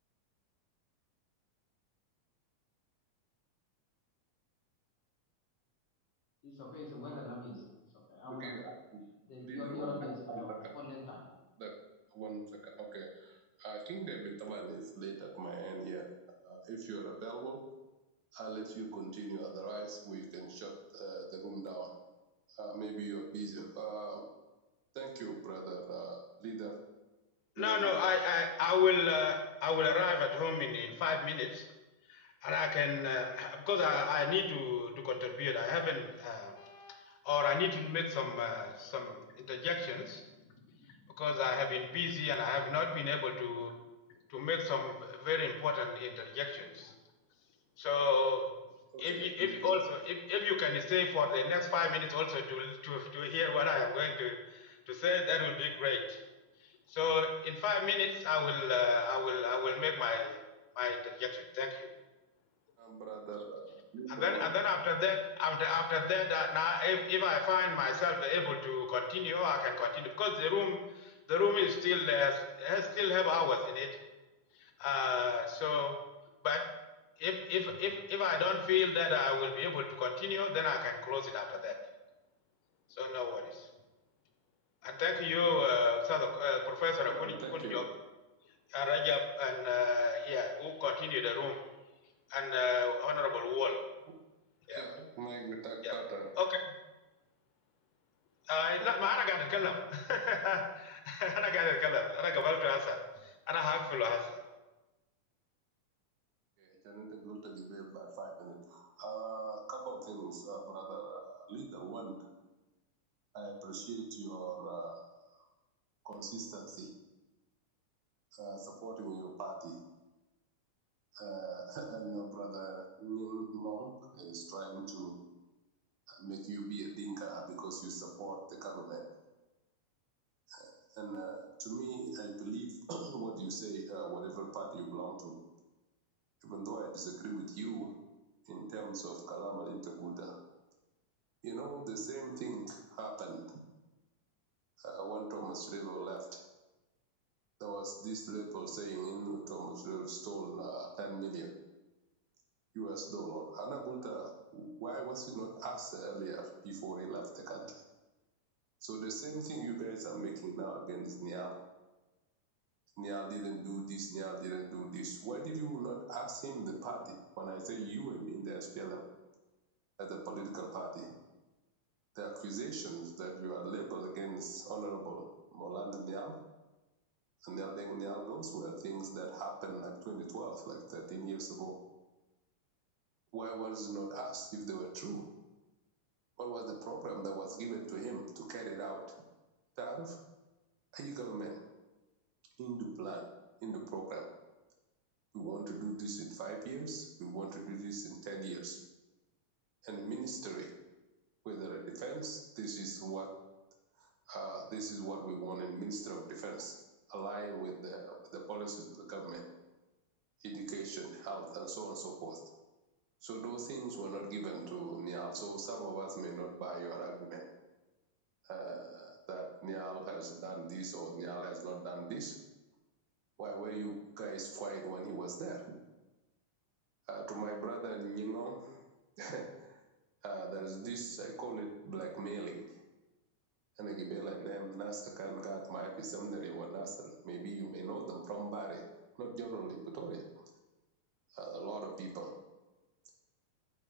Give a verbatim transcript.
It's okay, it's well analyzed. It's okay. I will Okay, accept it. They've did you your best, but only time. That one second. Okay. I think the Bintaman is late at my end here. Uh, if you're available, I'll let you continue. Otherwise, we can shut uh, the room down. Uh, maybe you're busy. Uh, thank you, brother uh, leader. No, no, I, I, I will, uh, I will arrive at home in, in five minutes, and I can, uh, because I, I need to, to contribute. I haven't, uh, or I need to make some, uh, some interjections, because I have been busy and I have not been able to, to make some very important interjections. So, if you, if you also, if, if you can stay for the next five minutes also to, to, to hear what I am going to, to say, that will be great. So in five minutes, I will, uh, I will, I will make my my interjection. Thank you. Um, brother, uh, and then, and then after that, after after that, uh, now if, if I find myself able to continue, I can continue, because the room, the room is still uh, has still have hours in it. Uh, so, but if if if if I don't feel that I will be able to continue, then I can close it after that. So no worries. And thank you, uh, uh, Professor Akuni Kunjok. Uh, Rajab and uh, yeah, who continue the room, and uh, Honorable Wall. Yeah. yeah. Okay. Uh, لا ما أنا قاعد أتكلم. أنا قاعد أتكلم. أنا قبلت هسه. أنا هقفله هسه. عشان أنت قلت قبل by five minutes. Uh, couple things, uh, brother uh, leader. One, I appreciate your uh, consistency. Uh, supporting your party. Uh, and your brother Ning Mong is trying to make you be a dinka because you support the government. And uh, to me, I believe what you say, uh, whatever party you belong to, even though I disagree with you in terms of Kalam al-Intaguda, you know, the same thing happened uh, when Thomas Relo left. There was this label saying in Thomas Relo stole uh, ten million U S dollar. Anna Gunta, why was he not asked earlier before he left the country? So the same thing you guys are making now against Nial. Nial didn't do this, Nial didn't do this. Why did you not ask him, the party? When I say you, I mean the S P L M, as a political party. The accusations that you are labeled against Honorable Molana Nial, and Nial Deng Nial, those were things that happened like twenty twelve, like thirteen years ago. Why was it not asked if they were true? What was the program that was given to him to carry it out? Tarif, any government in the plan, in the program. We want to do this in five years, we want to do this in ten years. And ministry, whether a defense, this is what uh, this is what we want in Ministry of Defense, align with the, the policies of the government, education, health, and so on and so forth. So those things were not given to Nial. So some of us may not buy your argument uh, that Nial has done this or Nial has not done this. Why were you guys quiet when he was there? Uh, to my brother Nyingong, uh, there's this, I call it blackmailing. And I give a name, Nasta Kangat, Mike Seminary or Nasta. Maybe you may know them from Bari, not generally, Victoria. Uh, a lot of people.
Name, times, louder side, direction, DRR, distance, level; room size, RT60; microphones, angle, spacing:
voice 1, 6.4-7.6 8.1-8.5 9.3-11.3, left 3 dB, 60° left, -2 dB, 1.9 m, -44 dB
voice 2, 8.3-9.0 9.4-10.7 11.6-11.7 12.1-16.1 16.4-17.6 18.3-21.9 22.5-24.2 24.9-26.7 27.6-27.9 48.9-49.5 62.8-64.5 87.0-87.8 94.7-96.4 98.8-99.1 106.6-112.3 113.3-115.1 116.1-116.9 118.3-119.8 121.1-125.1 126.1-129.0 130.5-135.3 136.4-137.9 138.5-140.4 141.4-143.6 144.8-146.4 147.6-151.5 152.7-157.8 158.8-161.5 163.0-169.0 170.0-171.1 172.2-175.2 175.5-176.3 177.4-181.8 183.3-185.2 186.4-189.2 189.8-190.2 190.9-191.6 192.6-193.3 193.6-194.2 195.3-198.8 199.8-200.7 201.5-203.3 204.0-206.8 207.1-209.4 210.4-212.4 213.2-217.5 218.4-222.3 223.4-225.8 227.1-228.8 229.2-229.8 230.2-232.8 233.8-238.8 239.2-240.4 241.3-242.3, right 4 dB, 75° right, 1 dB, 2.2 m, -42 dB
voice 3, 27.6-31.7 32.1-37.0 37.3-40.2 41.2-43.7 44.3-46.9 47.8-48.5 49.0-56.2 56.9-60.4 60.8-61.9 64.1-73.9 74.8-75.9 76.4-76.6 77.2-81.7 83.0-83.7 84.8-87.3 87.7-87.8 88.7-91.6 92.3-93.8 94.7-94.8 95.8-95.9 96.4-96.5 98.5-103.0 103.5-104.4, left 6 dB, 90° left, 5 dB, 2.2 m, -32 dB
8.1 x 3.6 x 4.7 m, 1.1 s
omnidirectional pair, 3.6 m